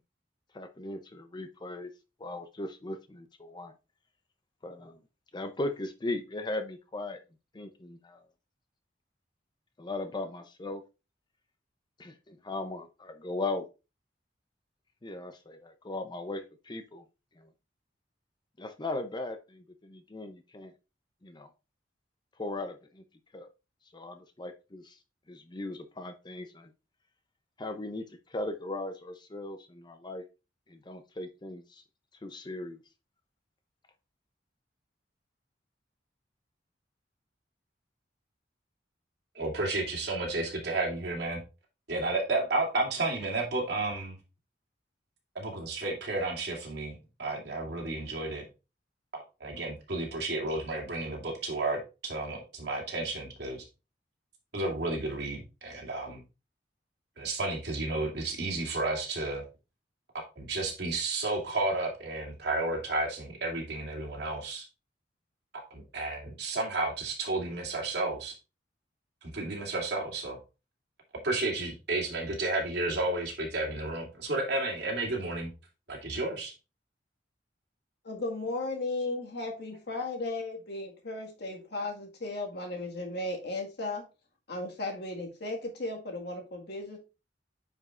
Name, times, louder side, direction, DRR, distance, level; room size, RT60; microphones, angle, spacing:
voice 1, 0.5-1.9 2.2-3.7 4.6-5.0 5.3-7.2 7.5-8.3 9.8-10.8 12.0-13.7 15.0-17.0 17.4-17.5 18.6-20.7 21.2-21.5 22.4-23.0 23.3-23.5 23.9-25.0 25.3-26.7 27.6-30.2 30.7-31.8 32.2-32.8, left 2 dB, 25° left, 8 dB, 0.6 m, -38 dB
voice 2, 39.3-41.4 41.9-44.1 45.3-48.5 49.1-53.6 54.5-56.2 57.2-59.4 60.4-64.6 65.7-68.3 69.2-70.4 71.2-75.5 75.9-76.5, right 2 dB, 65° right, -1 dB, 2.6 m, -32 dB
voice 3, 78.0-84.0 84.5-87.0, left 2 dB, 65° left, 2 dB, 1.7 m, -35 dB
9.2 x 5.1 x 2.4 m, 0.29 s
head